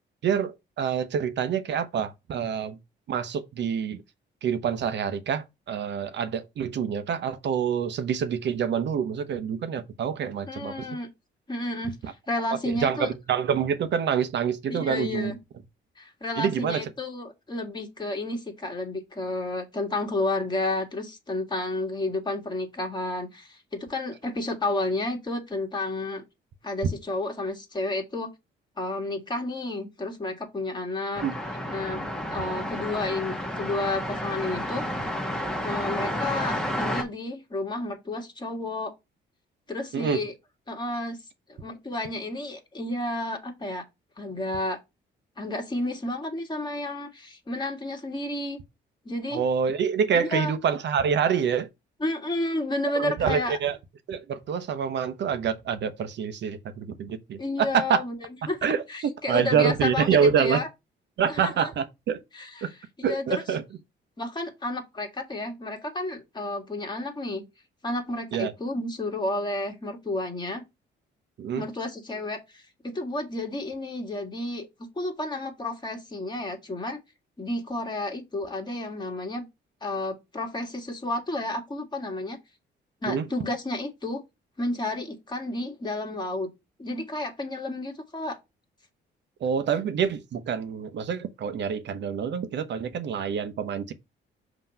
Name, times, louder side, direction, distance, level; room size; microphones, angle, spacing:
voice 1, 0.2-2.8 3.1-4.0 4.4-10.9 12.0-12.1 12.7-15.3 16.4-16.8 31.2-31.4 39.9-40.2 49.3-51.7 53.0-53.8 54.1-57.4 57.7-58.0 58.6-58.8 59.3-60.6 61.2-62.2 62.6-62.7 63.0-63.6 68.3-68.5 71.4-71.6 83.1-83.3 89.4-93.9, right 7 dB, 65° right, 0.9 m, -26 dB
voice 2, 10.5-11.1 11.5-13.1 14.7-15.4 16.0-26.2 26.6-28.3 28.8-31.2 31.7-32.1 32.3-35.1 35.6-38.9 39.7-40.3 40.7-41.2 41.5-43.8 44.2-44.8 45.4-48.6 49.1-49.4 50.1-50.5 52.0-53.6 57.4-60.1 60.4-60.7 61.3-61.7 62.3-62.7 63.0-63.4 64.2-67.4 67.8-70.6 71.5-74.7 75.0-77.0 77.4-79.5 79.8-82.4 83.0-84.2 84.6-86.5 86.8-88.4, left 2 dB, 20° left, 1.9 m, -31 dB
sound 1, 31.1-37.0, equal, 5° left, 1.4 m, -31 dB
5.7 x 3.0 x 5.5 m
cardioid pair, 90°, 20 cm